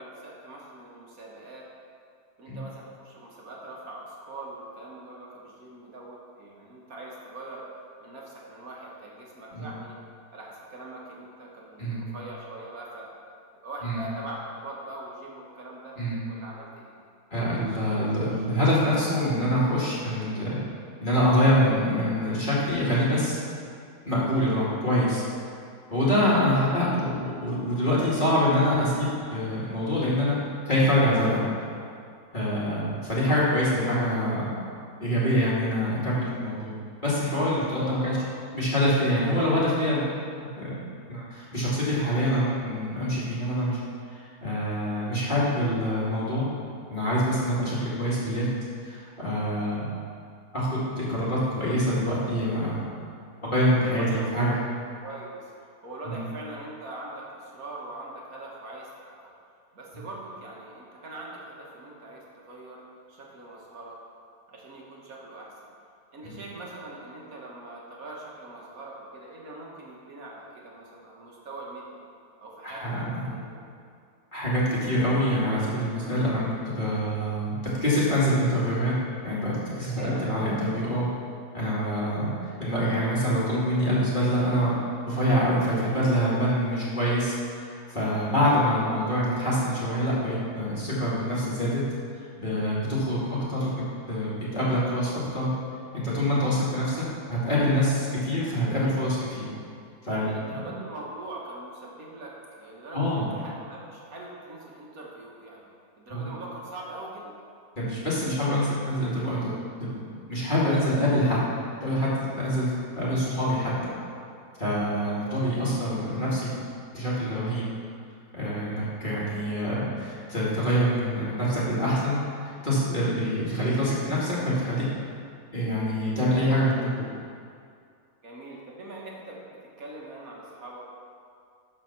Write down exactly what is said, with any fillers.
في مثلا المسابقات ان انت مثلا تخش مسابقات رفع اثقال والكلام اللي هو في الجيم دوت، يعني انت عايز تغير من نفسك من واحد جسمك يعني على حسب كلامك ان انت كنت رفيع شويه بقى، فواحد بقى تبع بطولات بقى وجيم والكلام ده، ولا عملت ايه؟ الهدف نفسه ان انا اخش ان انا اغير من شكلي يخليه بس مقبول اللي هو كويس، وده انا حققته. ودلوقتي صعب ان انا اسيب الموضوع لان انا خايف ارجع زي ما آه، فدي حاجه كويسه، دي حاجه ايجابيه يعني ان انا اكمل في الموضوع. بس حوار البطولات ده ما كانش مش هدف ليا، يعني هو لو هدف ليا آه، بشخصيتي الحاليه انا ممكن امشي فيه، انما انا مش آه، مش حابب الموضوع. انا عايز بس ان ابقى شكلي كويس في الليفت، آه، اخد قرارات كويسه دلوقتي، آه، اغير من هو حياتي لو في الواضح حاجه. كويس، هو الواضح إمم. فعلًا إن أنت عندك إصرار وعندك هدف وعايز تحققه، بس برضك يعني أنت كان عندك هدف إن أنت عايز تغيّر شكل مظهرك عشان يكون شكله أحسن، أنت شايف مثلًا إن أنت لمّا تغيّر شكل مظهرك وكده، إيه اللي ممكن يتبني على كده مثلًا على المستوى المهني أو في حياتك ح العملية؟ حاجات كتير أوي، يعني على سبيل المثال أنا كنت ب باتكسف أنزل انترفيوهات، يعني باتكسف أقدّم على interview آه، أنا ب الم يعني مثلًا لو طلب منّي ألبس بدلة أنا رفيّع أوي، ففي البدلة هابان مش كويس. فبعد ما الموضوع اتحسّن شوية لأ، بقيت الثقة بالنفس زادت، ب بتخرج أكتر، بت بيتقابلك فرص أكتر. أنت طول ما أنت واثق في نفسك هتقابل ناس كتير، فهتقابل فرص كتير. يعني فال أنت كمان الموضوع كان مسبب لك لدرجة إن أنت آه. حتى مش حابب تنزل interview يعني للدرجة دي الموضوع كان صعب أوي كده؟ ده مش بس مش حابب أنزل أنزل انترفيو، أنا كنت مش حابب أنزل أقابل حد، مش حابب حد أنزل أقابل صحابي حتى. فالموضوع بيأثّر نفسي بشكل رهيب، آآ إنّك يعني ت تغيّر من نفسك للأحسن، تث بيخلّيك تثق في نفسك، فبتخلّيك يعني تعمل أي حاجة بكل قوة. جميل، طب بما إنك أنت بتتكلم يعني عن أصحابك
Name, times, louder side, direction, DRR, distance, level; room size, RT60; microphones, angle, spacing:
voice 1, 0.0-1.7 2.4-7.7 8.0-10.0 10.3-13.1 13.6-16.0 16.3-17.0 37.6-38.3 53.9-54.5 55.0-55.5 55.8-59.3 59.7-64.0 64.5-65.7 66.1-72.1 72.4-73.6 80.0-80.3 100.0-105.6 106.0-107.3 128.2-130.8, right 2 dB, 65° right, -3 dB, 1.8 m, -42 dB
voice 2, 17.3-20.6 21.0-23.4 24.0-25.2 25.9-30.4 30.7-31.5 32.3-34.5 35.0-36.7 37.0-38.2 38.5-40.0 40.4-40.8 41.1-43.8 44.1-46.5 46.9-48.5 48.8-49.9 50.5-52.9 53.4-54.6 56.0-56.2 66.3-66.4 72.6-73.3 74.3-78.9 79.2-81.1 81.5-84.8 85.0-91.8 92.4-93.7 94.1-95.5 95.9-97.0 97.3-99.5 100.0-100.7 102.9-103.3 106.1-106.3 107.8-109.5 109.8-111.4 111.8-113.7 114.6-116.5 116.9-117.6 118.3-124.9 125.5-127.1, equal, 30° left, -8 dB, 2.4 m, -25 dB
13.0 x 4.5 x 5.8 m, 2.3 s
omnidirectional pair, 1.6 m